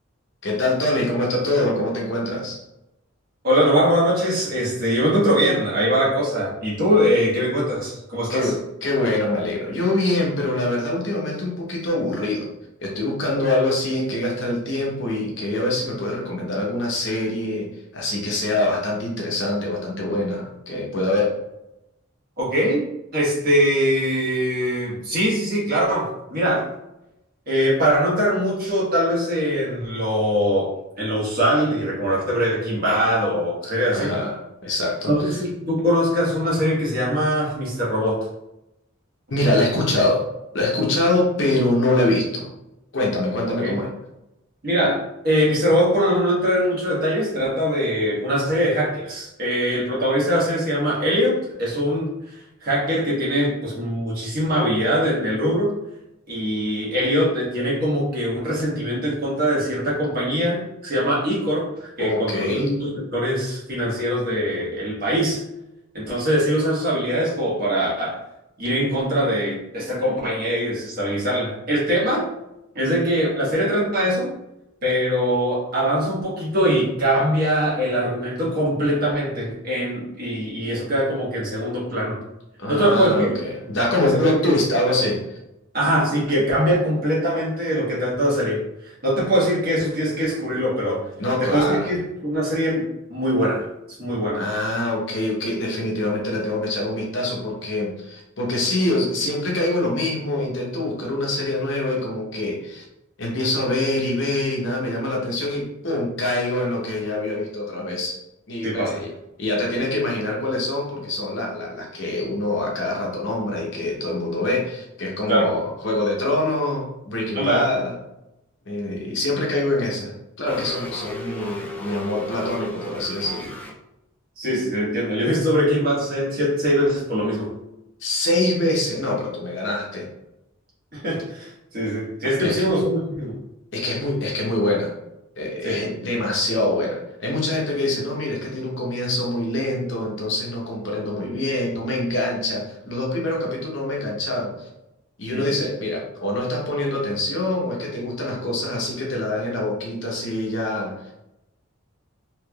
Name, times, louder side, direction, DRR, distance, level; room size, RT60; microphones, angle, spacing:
voice 1, 0.4-2.6 8.3-12.5 12.8-17.7 17.9-21.3 33.9-35.4 39.3-40.2 40.5-42.5 42.9-43.9 62.0-62.7 82.6-85.4 91.2-91.9 94.4-102.8 103.2-108.2 108.5-109.1 109.4-118.0 118.7-123.5 128.0-130.1 132.4-132.7 133.7-134.9 135.4-144.7 145.2-151.2, left 1 dB, 65° left, -2 dB, 0.9 m, -24 dB
voice 2, 3.4-8.5 22.4-22.8 23.1-26.7 27.5-34.2 35.1-38.3 43.6-43.8 44.6-52.3 52.6-55.7 56.3-65.4 65.9-68.2 68.6-72.3 72.7-74.3 74.8-82.2 82.7-83.3 84.0-84.6 85.7-91.0 91.4-93.7 94.0-94.4 108.6-109.0 115.3-115.5 117.3-117.7 124.4-127.5 130.9-133.4 135.6-135.8 145.3-145.5, equal, 45° right, -6 dB, 1.3 m, -22 dB
sound 1, 120.5-123.7, left 1 dB, 5° left, 0.3 m, -35 dB
3.3 x 3.1 x 2.3 m, 0.89 s
head